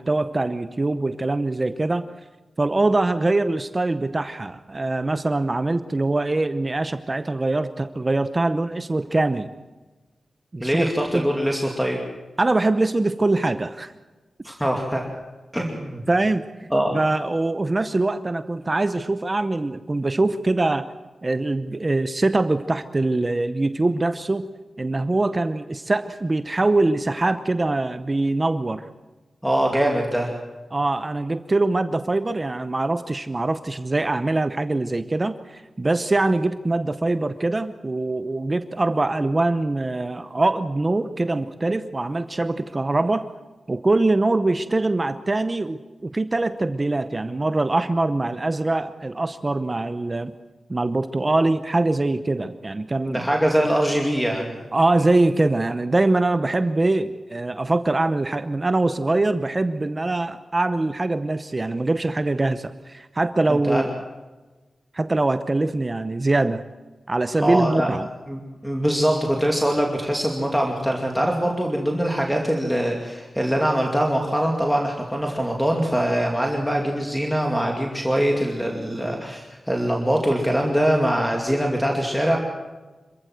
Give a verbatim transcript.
المحتوى بتاع اليوتيوب والكلام اللي زي كده. فالاوضه هغير الستايل بتاعها. آه مثلا عملت اللي هو ايه النقاشه بتاعتها، غيرت غيرتها اللون اسود كامل. ليه اخترت اللون الاسود طيب؟ انا بحب الاسود في كل حاجه. اه فاهم. ف... اه وفي نفس الوقت انا كنت عايز اشوف اعمل، كنت بشوف كده ال- السيت اب بتاعت ال- اليوتيوب نفسه، ان هو كان السقف بيتحول لسحاب كده بينور. اه جامد ده. اه انا جبت له ماده فايبر، يعني ما عرفتش ما عرفتش ازاي اعملها الحاجه اللي زي كده، بس يعني جبت ماده فايبر كده و- وجبت اربع الوان آه، عقد نور كده مختلف، وعملت شبكه كهرباء، وكل نور بيشتغل مع التاني، و- وفي ثلاث تبديلات، يعني مره الاحمر مع الازرق، الاصفر مع ال- مع البرتقالي، حاجه زي كده يعني ده كان. حاجة زي الار جي بي يعني. اه زي كده يعني. دايما انا بحب ايه آه، افكر اعمل الحاجه من انا وصغير، بحب ان انا اعمل الحاجه بنفسي، يعني ما اجيبش الحاجه جاهزه، حتى انت لو حتى لو هتكلفني يعني زياده، على سبيل اه المتعه. لا م- بالظبط، كنت لسه اقول لك بتحس بمتعه مختلفه. انت عارف برضو من ضمن الحاجات اللي, اللي انا عملتها مؤخرا، طبعا احنا كنا في رمضان، فيا معلم بقى اجيب الزينه مع اجيب شويه ال- ال- اللمبات والكلام ده مع الزينه بتاعه الشارع.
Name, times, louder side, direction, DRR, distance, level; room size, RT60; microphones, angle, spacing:
voice 1, 0.0-2.0 2.6-9.5 10.5-10.9 11.1-11.3 12.4-13.9 16.1-16.4 16.9-20.9 21.2-24.5 24.8-28.9 30.7-43.3 43.7-50.3 50.7-53.2 54.7-63.9 64.9-66.6 67.1-68.1, right 2 dB, 25° right, 11 dB, 0.8 m, -23 dB
voice 2, 10.6-12.0 14.4-15.0 15.5-16.0 16.7-17.0 29.4-30.3 53.0-54.6 63.5-63.8 67.3-67.9 68.3-82.4, equal, ahead, 1 dB, 2.5 m, -23 dB
26.5 x 15.0 x 7.9 m, 1.2 s
wide cardioid pair, 135°, 0 cm